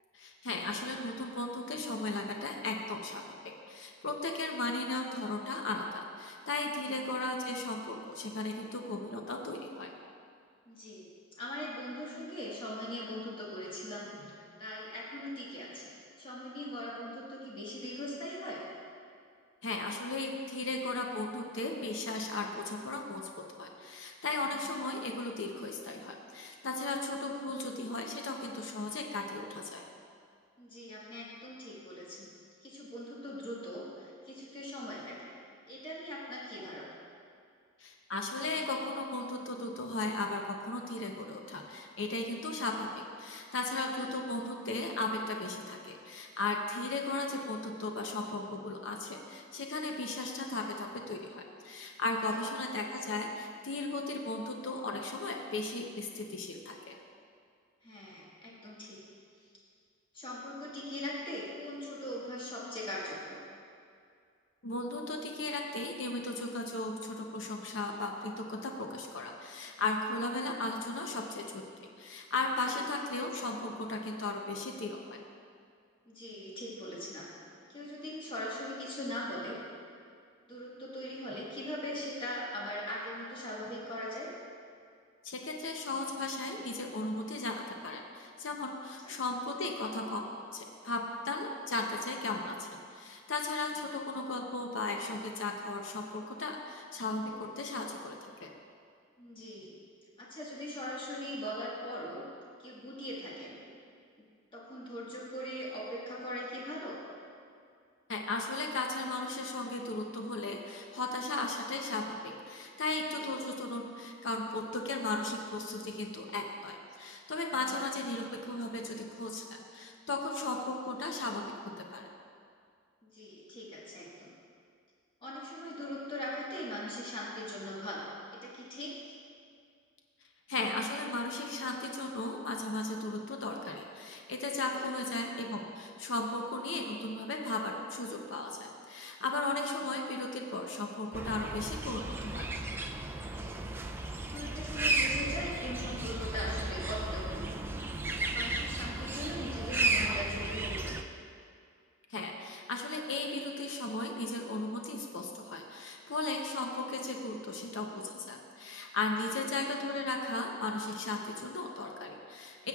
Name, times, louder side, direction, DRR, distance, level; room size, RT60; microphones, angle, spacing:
voice 1, 0.1-9.9 19.6-23.2 23.5-29.8 37.8-42.9 43.2-56.9 64.6-71.6 72.0-75.2 85.2-90.2 90.5-98.5 108.1-121.4 121.8-122.1 130.5-142.5 152.1-162.7, left 2 dB, 70° left, 2 dB, 0.7 m, -36 dB
voice 2, 10.6-11.1 11.4-15.9 16.2-18.6 24.5-24.6 30.6-32.3 32.6-35.3 35.7-36.9 57.8-59.0 60.1-63.4 72.7-72.8 76.1-77.2 77.7-79.6 80.5-84.3 89.0-89.1 99.2-99.8 100.2-102.2 102.6-103.6 104.2-107.0 113.1-113.3 117.7-117.8 123.0-124.3 125.2-129.2 134.7-134.8 143.3-143.6 144.0-147.4 147.7-147.9 148.3-151.0 159.2-159.3, left 1 dB, 25° left, -6 dB, 1.5 m, -41 dB
sound 1, 141.1-151.0, right 2 dB, 10° right, 0.3 m, -34 dB
16.0 x 7.6 x 2.3 m, 2.3 s
head